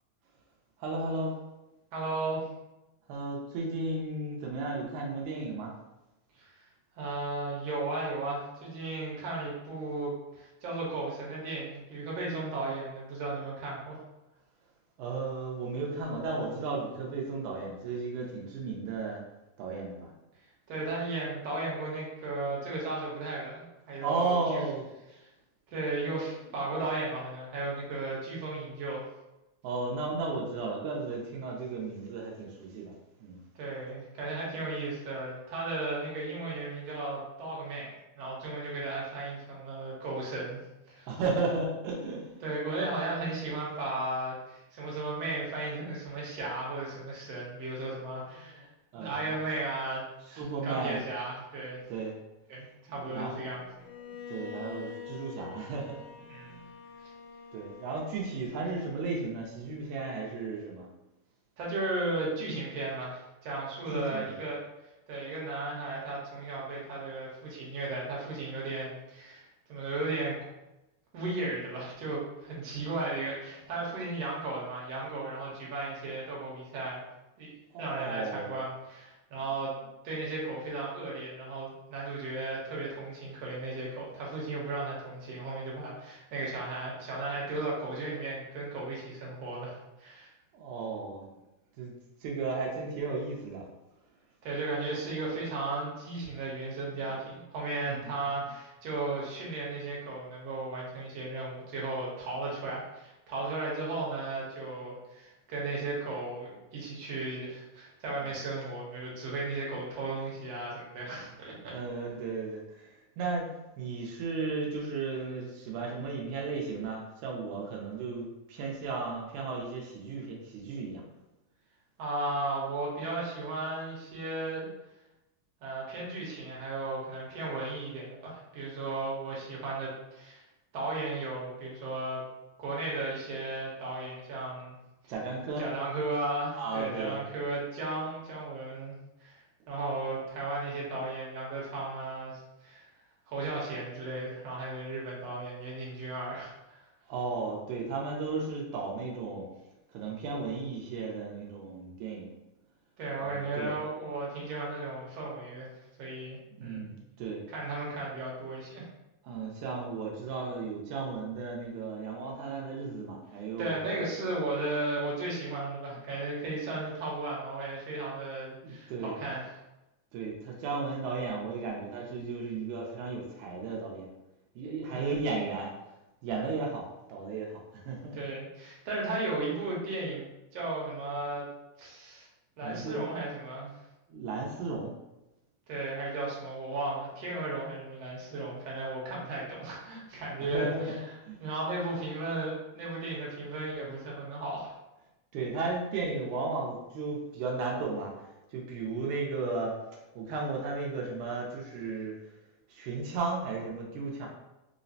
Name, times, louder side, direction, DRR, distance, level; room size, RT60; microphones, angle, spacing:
voice 1, 0.8-1.4 3.1-5.7 15.0-19.2 19.6-20.1 24.0-24.9 29.6-32.9 33.2-33.4 41.1-42.4 42.8-42.9 48.3-48.5 48.9-49.3 50.4-51.0 51.9-52.2 52.9-53.6 54.0-56.7 57.5-60.9 63.9-64.4 77.7-78.5 90.5-91.3 91.8-91.9 92.2-93.7 97.9-98.4 111.7-113.5 113.8-121.0 135.1-135.6 136.5-137.2 147.1-149.5 149.9-152.3 153.2-153.8 156.6-157.4 159.2-163.9 168.6-169.2 170.1-174.1 174.6-175.7 176.2-178.2 182.6-183.0 184.1-184.9 190.5-191.0 191.3-191.4 195.3-198.1 198.5-199.8 200.2-202.2 202.7-204.3, right 4 dB, 85° right, -1 dB, 2.0 m, -34 dB
voice 2, 1.9-2.4 6.4-6.5 7.0-14.0 20.7-24.6 25.7-29.0 33.6-37.9 38.2-40.6 40.9-41.1 42.4-48.7 49.0-51.8 52.5-53.7 56.3-56.6 61.6-64.6 65.1-70.4 71.1-77.0 77.4-77.5 77.8-79.7 80.0-90.3 94.4-111.8 122.0-124.7 125.6-130.4 130.7-132.2 132.6-134.8 135.0-135.1 135.6-139.0 139.2-139.4 139.7-142.9 143.3-146.8 153.0-155.7 156.0-156.9 157.5-158.8 163.6-169.6 174.9-175.2 178.1-180.3 180.5-181.5 181.8-182.3 182.6-183.8 185.7-191.0 191.4-194.7, right 2 dB, 65° right, -5 dB, 1.8 m, -35 dB
Bowed string instrument, 53.8-58.8, left 7 dB, 85° left, 2.0 m, -46 dB
4.8 x 2.0 x 2.6 m, 0.95 s
omnidirectional pair, 3.4 m